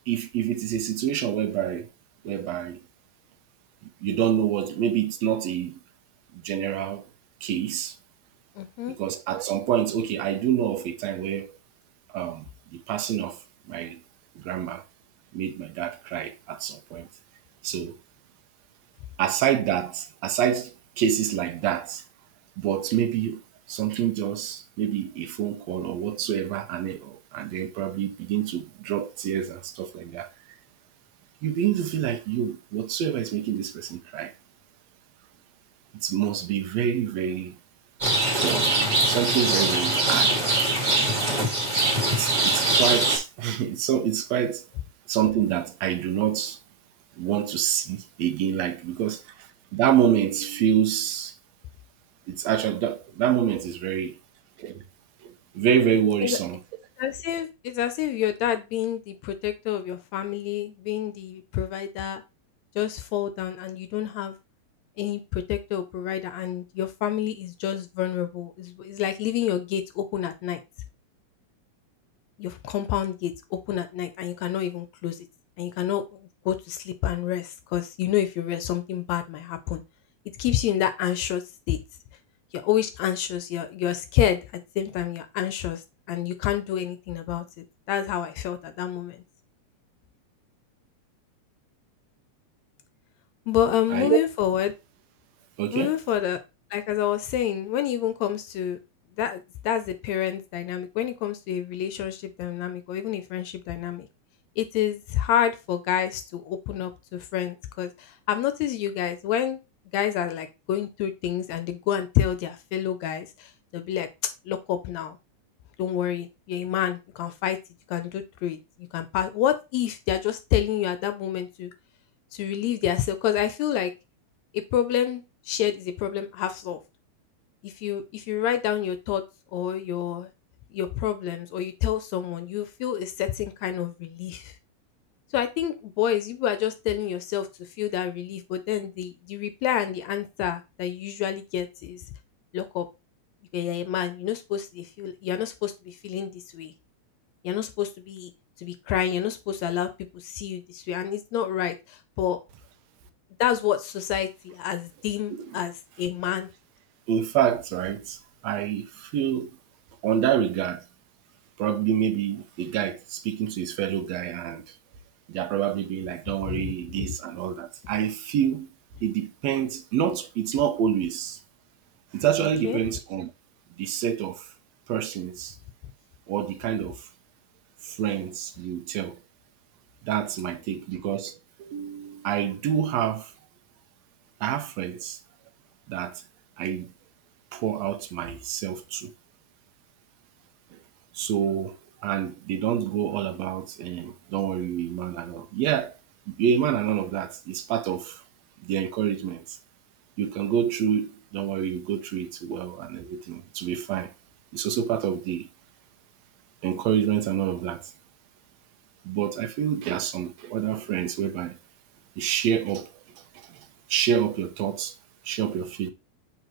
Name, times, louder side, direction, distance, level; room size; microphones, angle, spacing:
voice 1, 0.1-1.9 2.2-2.8 4.0-5.8 6.3-7.0 7.4-8.0 8.9-11.5 12.1-12.5 12.7-13.4 13.7-14.0 14.4-14.8 15.3-17.1 17.6-18.0 19.2-22.0 22.6-23.4 23.7-30.3 31.4-34.3 35.9-37.5 38.3-38.7 39.0-40.4 42.2-44.6 45.1-46.6 47.2-51.3 52.3-54.2 54.6-54.8 55.2-56.6 93.9-94.2 95.6-95.9 157.1-159.5 160.0-160.8 161.6-164.6 165.3-168.7 169.0-171.4 172.1-173.3 173.8-174.5 174.9-175.6 176.3-177.1 177.8-179.2 180.0-181.3 181.6-183.3 184.4-185.2 185.9-186.2 186.6-186.9 187.5-189.1 190.7-190.8 191.1-191.8 192.0-195.9 196.3-198.2 198.6-199.6 200.2-204.1 204.5-205.5 206.6-207.9 209.0-211.6 212.2-212.9 213.3-214.9 215.2-215.9, right 10 dB, 75° right, 1.8 m, -27 dB
voice 2, 8.6-9.0 56.2-56.4 57.0-62.2 62.7-64.4 65.0-70.6 72.4-75.3 75.6-79.8 80.4-81.8 82.5-85.8 86.1-89.2 93.5-94.7 95.7-96.4 96.7-98.8 99.2-104.1 104.6-109.6 109.9-114.1 114.4-115.2 115.8-117.6 117.9-121.7 122.3-123.9 124.5-126.8 127.6-129.2 129.5-130.3 130.7-134.5 135.3-142.0 142.5-142.9 143.5-146.7 147.4-148.3 148.6-152.4 153.4-156.5 166.5-167.1 172.4-172.8, left 11 dB, 80° left, 1.8 m, -28 dB
Rain, 38.0-43.2, right 2 dB, 20° right, 1.4 m, -22 dB
6.6 x 4.7 x 3.0 m
omnidirectional pair, 3.4 m